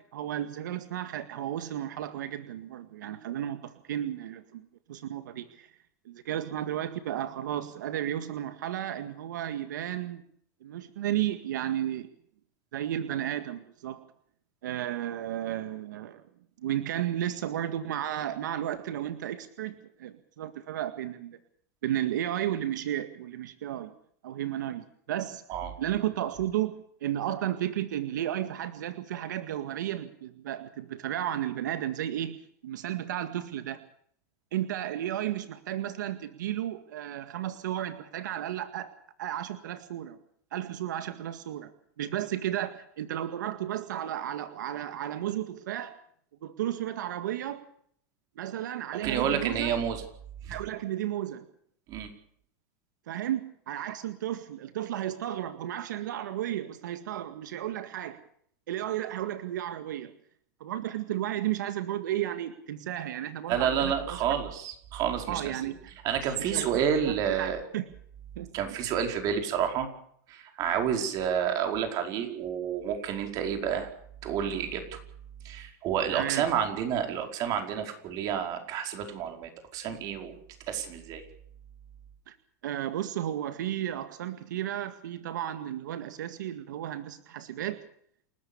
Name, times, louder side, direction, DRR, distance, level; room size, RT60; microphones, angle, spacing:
voice 1, 0.0-5.7 6.1-10.2 10.6-12.1 12.7-14.1 14.6-16.2 16.6-21.4 21.8-23.9 24.2-25.4 25.8-33.8 34.5-38.9 39.2-40.2 40.5-41.7 42.0-45.9 46.4-47.6 48.4-49.7 50.5-51.5 53.1-58.2 58.7-60.1 60.6-64.2 65.3-65.7 66.2-66.7 67.2-67.8 68.4-68.5 76.1-76.5 82.3-82.4 82.6-87.8, right 12 dB, 85° right, 10 dB, 1.9 m, -33 dB
voice 2, 49.0-50.0 50.4-50.6 51.9-52.1 63.5-65.7 66.0-67.6 68.5-69.9 70.3-73.9 74.2-75.0 75.4-80.3 80.7-81.2, right 8 dB, 40° right, 5 dB, 5.0 m, -29 dB
29.5 x 14.0 x 7.1 m, 0.65 s
supercardioid pair, 150°, 10 cm